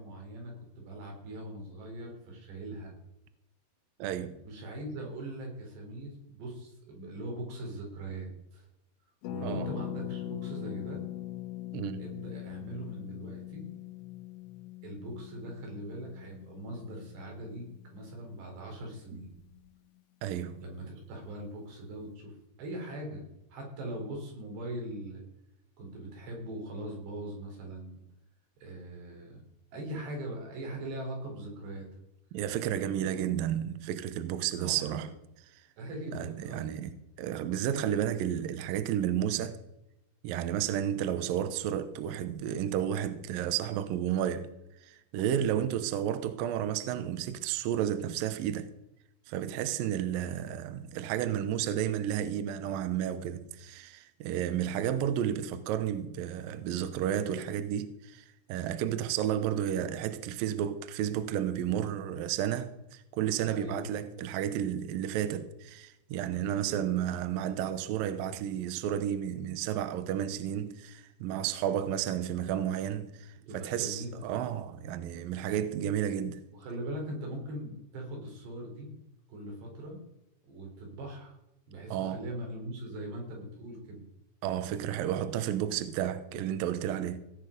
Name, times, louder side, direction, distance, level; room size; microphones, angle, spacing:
voice 1, 0.0-2.9 4.4-8.7 9.3-11.0 12.0-13.7 14.8-19.3 20.6-23.2 23.5-25.2 25.8-28.0 28.6-29.4 29.7-31.9 34.6-35.1 35.8-36.6 45.5-45.7 63.4-63.9 73.5-74.2 76.5-78.9 79.3-80.0 80.4-81.4 81.7-84.0, right 1 dB, 65° right, 6.2 m, -41 dB
voice 2, 4.0-4.4 9.4-9.7 11.7-12.1 20.2-20.7 32.3-35.1 36.1-36.9 37.2-39.6 40.2-44.5 44.9-48.7 49.3-76.4 81.9-82.3 84.4-87.2, right 10 dB, 80° right, 2.0 m, -32 dB
Harp, 9.2-18.9 19.1-19.2 19.4-19.7, left 14 dB, 90° left, 3.2 m, -42 dB
17.5 x 8.5 x 5.2 m
omnidirectional pair, 5.4 m